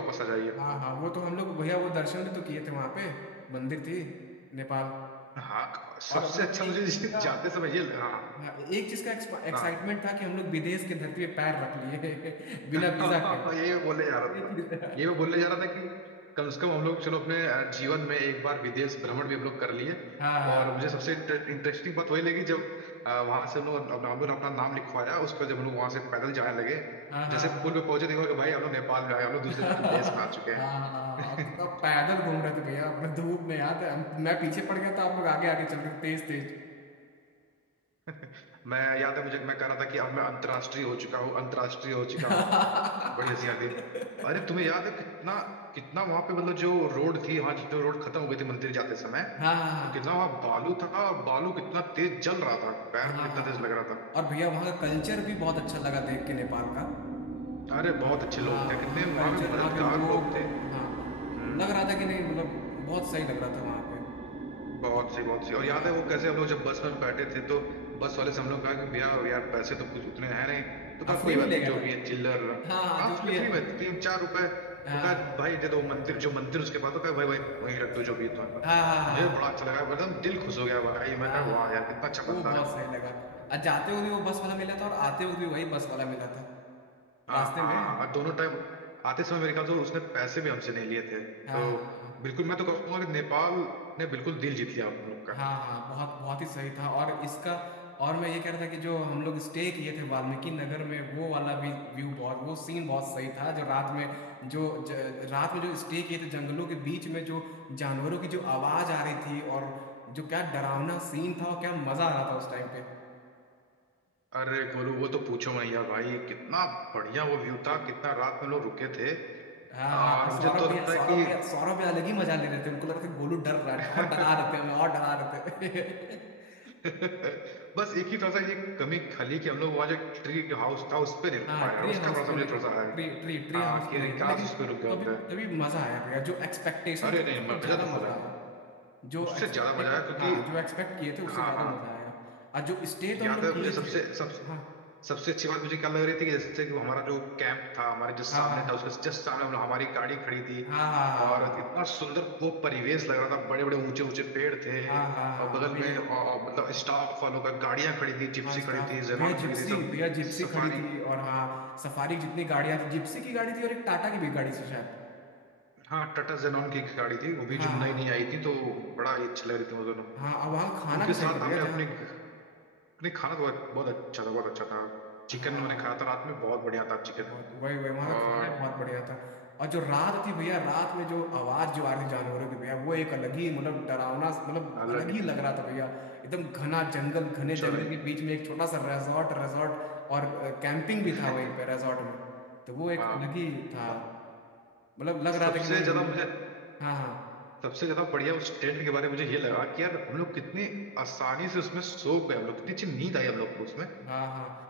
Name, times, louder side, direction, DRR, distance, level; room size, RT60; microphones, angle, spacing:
voice 1, 0.0-0.5 5.4-5.7 5.9-8.2 9.5-9.7 12.7-14.3 14.9-15.9 16.4-20.0 20.4-26.8 27.3-30.6 31.2-31.5 38.3-42.4 43.2-43.7 44.2-44.9 45.2-45.5 45.7-49.3 50.0-54.0 57.7-60.5 61.4-61.7 64.7-67.6 67.9-70.6 71.1-72.6 73.0-74.5 75.0-78.5 79.1-82.6 87.3-88.6 89.0-91.3 91.5-91.8 92.2-93.7 94.0-95.4 114.3-119.2 119.9-121.3 123.7-124.3 126.8-132.9 133.5-135.2 137.0-138.1 139.2-140.4 141.3-141.7 143.1-144.4 145.0-150.6 151.2-155.0 155.4-159.8 160.2-160.8 165.8-170.0 170.9-172.1 173.0-174.9 175.3-177.3 178.0-178.6 184.8-185.1 187.6-187.9 191.1-191.3 193.0-193.2 195.6-196.3 197.6-200.7 201.0-203.9, right 4 dB, 80° right, 8 dB, 0.7 m, -30 dB
voice 2, 0.6-3.2 3.5-4.1 4.5-5.0 6.1-6.7 7.1-7.3 8.4-13.4 14.3-15.0 20.2-20.7 27.1-27.6 29.5-30.1 30.5-36.5 42.2-43.3 43.7-44.5 49.4-50.0 53.0-53.7 54.1-56.9 58.0-58.1 58.4-60.9 61.3-64.0 64.9-65.0 65.6-66.0 71.0-71.8 72.6-73.5 74.8-75.3 78.6-79.5 81.2-83.2 83.5-86.5 87.3-88.0 91.5-92.1 95.3-112.8 119.7-126.7 131.5-132.6 132.9-134.5 134.9-137.1 137.5-138.3 139.0-139.4 139.8-139.9 140.2-142.1 142.5-144.0 144.5-144.6 148.3-148.7 150.6-151.6 154.9-156.0 158.4-158.9 159.2-164.9 167.5-168.2 170.2-171.8 175.3-175.9 177.3-179.2 179.6-192.2 192.7-194.0 195.0-196.1 196.8-197.2 204.0-204.5, left 2 dB, 45° left, 5 dB, 0.9 m, -31 dB
sound 1, 54.8-71.5, right 3 dB, 30° right, 0.5 m, -39 dB
Wind, 73.1-85.7, left 8 dB, 85° left, 0.3 m, -42 dB
13.5 x 13.0 x 2.8 m, 2.4 s
head